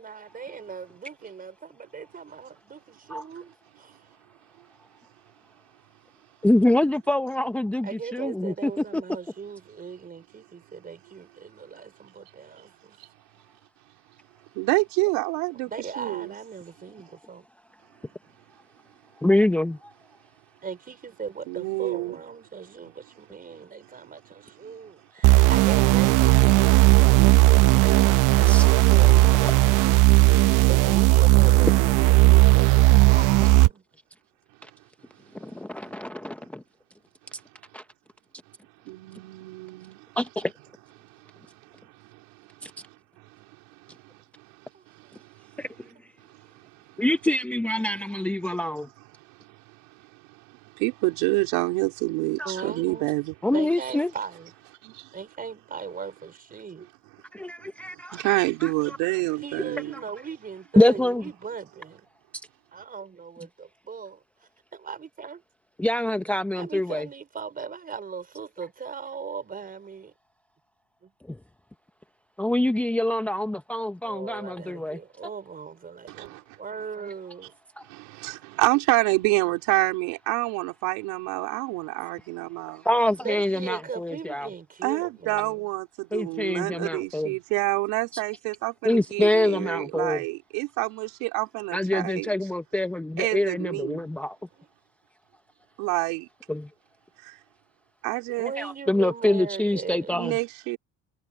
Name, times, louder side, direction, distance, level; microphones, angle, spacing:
voice 1, 0.0-3.9 7.8-13.0 15.7-17.5 20.6-33.8 44.7-45.1 52.4-53.1 53.5-54.5 55.1-56.9 59.4-62.1 62.7-64.2 64.7-65.4 66.6-70.1 71.0-71.1 74.0-77.5 83.2-85.7 93.6-93.8 94.6-94.7 98.4-100.2, right 6 dB, 25° right, 5.3 m, -38 dB
voice 2, 6.4-9.0 19.2-19.9 28.5-29.0 29.4-29.5 34.6-34.7 35.4-36.6 37.7-37.8 40.2-40.4 42.6-42.7 45.6-45.7 47.0-48.9 52.4-52.5 53.4-54.1 57.3-59.0 60.8-61.2 65.8-67.1 71.3-71.4 72.4-75.0 82.8-84.5 86.1-87.3 88.1-88.2 88.8-90.2 91.7-94.4 96.5-96.7 98.6-100.4, left 1 dB, 5° left, 0.7 m, -25 dB
voice 3, 14.5-15.7 16.0-16.3 21.5-22.2 22.8-22.9 24.6-24.7 38.8-40.1 42.1-42.5 43.4-43.5 45.0-45.5 49.4-49.5 50.5-53.3 54.8-55.1 57.9-59.9 76.1-76.4 78.2-82.8 84.8-92.3 93.2-94.1 95.8-96.2 98.0-98.5 100.1-100.8, right 23 dB, 80° right, 4.2 m, -27 dB
sound 1, 25.2-33.7, right 18 dB, 60° right, 0.9 m, -16 dB
cardioid pair, 135°, 34 cm